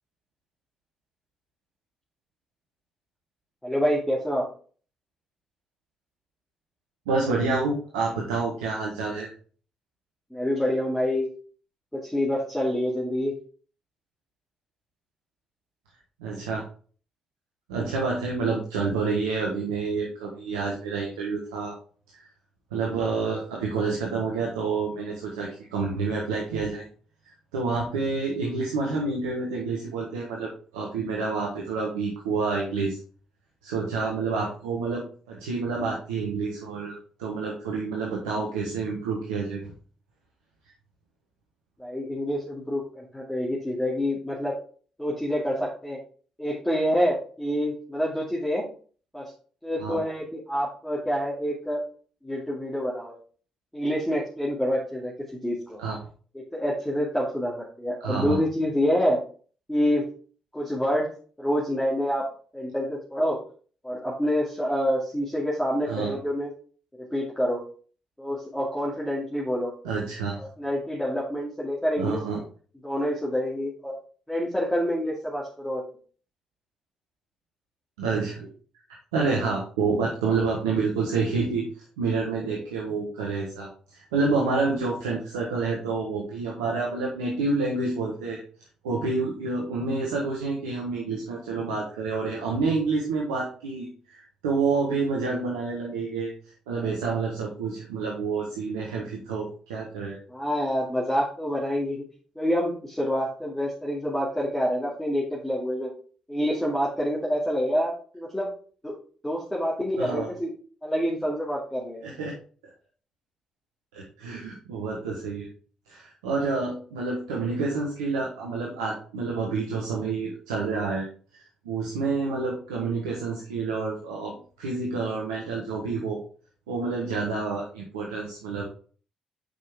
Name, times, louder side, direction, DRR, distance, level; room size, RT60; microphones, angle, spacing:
voice 1, 3.6-4.5 10.3-11.3 11.9-13.3 41.8-44.6 45.0-46.0 46.4-48.6 49.1-49.3 49.6-51.8 52.2-53.2 53.7-55.8 56.3-59.2 59.7-60.1 60.5-61.1 61.4-62.3 62.5-63.4 63.8-66.5 67.0-67.6 68.2-69.9 70.4-72.2 72.8-73.9 74.3-75.8 100.3-102.0 102.4-105.9 106.3-108.5 108.8-109.0 109.2-110.5 110.8-112.0 122.3-122.5, equal, 5° left, -6 dB, 2.4 m, -27 dB
voice 2, 7.1-9.3 16.2-16.6 17.7-21.7 22.1-22.3 22.7-26.9 27.5-33.0 33.6-39.7 49.8-50.0 55.8-56.0 58.0-58.4 65.8-66.1 69.8-70.4 72.0-72.4 78.0-78.5 79.1-81.7 82.0-88.4 88.8-96.3 96.7-100.2 110.0-110.3 112.0-112.3 113.9-115.5 115.9-126.2 126.7-128.6, right 4 dB, 80° right, -2 dB, 1.2 m, -28 dB
7.5 x 5.5 x 3.6 m, 0.43 s
figure-of-eight pair, 40°, 3 cm